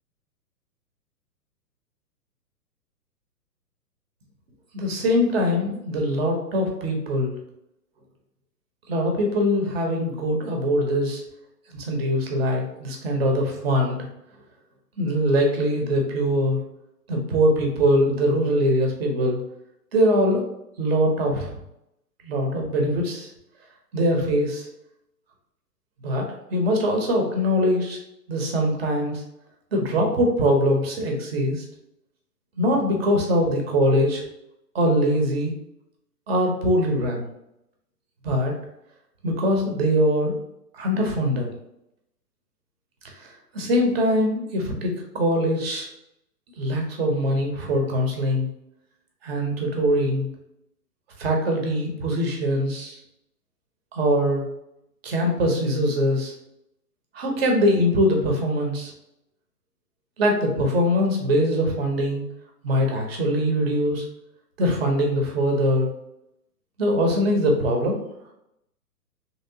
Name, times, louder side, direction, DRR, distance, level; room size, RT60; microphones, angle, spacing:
voice 1, 4.7-7.3 8.9-11.2 11.7-14.1 15.0-16.6 17.1-19.4 19.9-20.4 20.8-21.5 22.2-23.3 23.9-24.7 26.0-28.0 28.3-29.2 29.7-31.6 32.6-34.2 34.7-35.5 36.3-37.3 38.2-38.5 39.2-40.3 40.7-41.5 43.2-45.9 46.6-48.5 49.2-50.3 51.2-53.0 53.9-54.4 55.0-56.3 57.1-58.9 60.2-62.2 62.6-64.0 64.6-65.9 66.8-68.0, equal, 40° right, 1 dB, 0.9 m, -22 dB
3.2 x 2.8 x 2.7 m, 0.82 s
figure-of-eight pair, 120°, 49 cm